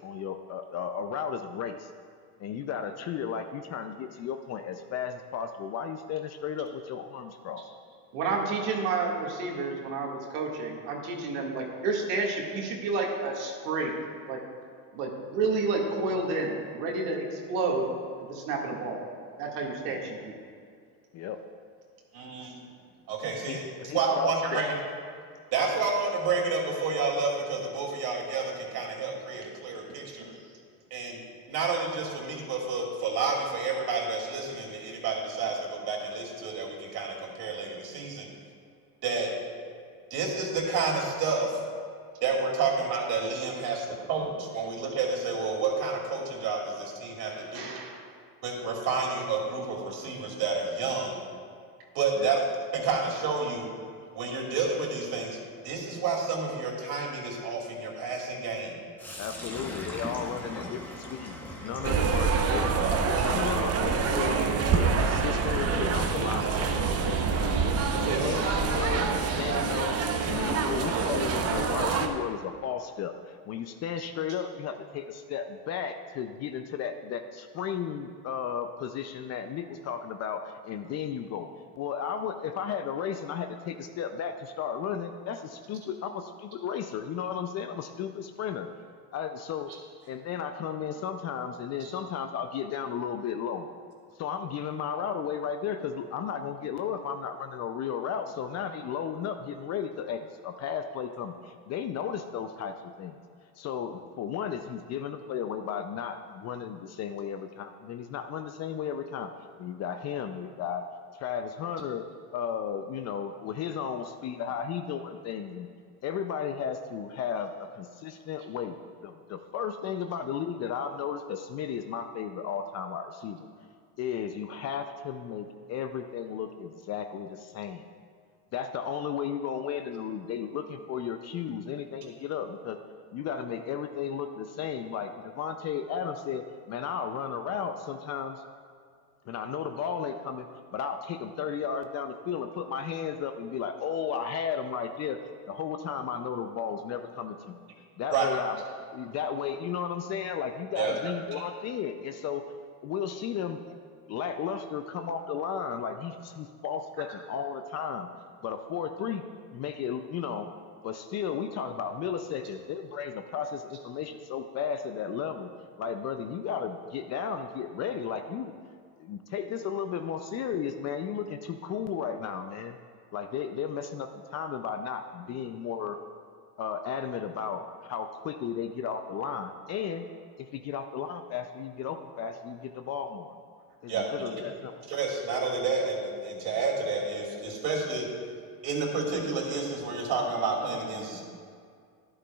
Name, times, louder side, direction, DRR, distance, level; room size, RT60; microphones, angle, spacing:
voice 1, 0.0-1.9 2.4-7.7 21.1-21.4 23.4-24.7 52.2-52.4 59.2-67.6 68.0-70.0 70.2-81.5 81.8-88.7 89.1-89.7 90.1-93.7 94.2-103.2 103.6-109.3 109.6-110.8 111.1-112.0 112.3-115.7 116.0-118.8 119.0-123.5 124.0-127.8 128.5-132.8 133.1-138.4 139.3-140.5 140.7-145.2 145.5-147.6 148.0-148.6 148.9-152.4 152.8-153.6 154.1-158.1 158.4-159.2 159.5-160.5 160.8-165.5 165.8-168.5 169.0-172.8 173.1-176.0 176.6-180.1 180.4-183.3 183.8-184.7, left 8 dB, 35° left, 8 dB, 0.4 m, -34 dB
voice 2, 8.1-14.0 14.3-14.4 14.9-17.8 18.2-19.0 19.4-20.3 47.3-48.1 68.0-68.6, right 3 dB, 75° right, -1 dB, 1.9 m, -30 dB
voice 3, 22.1-22.5 23.1-24.7 25.5-30.2 30.9-31.2 31.5-38.3 39.0-39.3 40.1-41.6 42.2-47.6 48.4-51.2 51.9-52.4 52.7-53.7 54.1-55.4 55.6-58.7 68.1-68.4 91.8-91.9 148.1-148.3 150.8-151.0 183.9-184.1 184.9-188.1 188.6-191.2, right 4 dB, 50° right, -1 dB, 2.6 m, -30 dB
Sink (filling or washing), 59.0-66.9, equal, 5° left, 1.2 m, -42 dB
sound 1, 61.8-72.1, right 5 dB, 30° right, 0.8 m, -26 dB
12.5 x 11.0 x 2.3 m, 2.1 s
supercardioid pair, 105°, 47 cm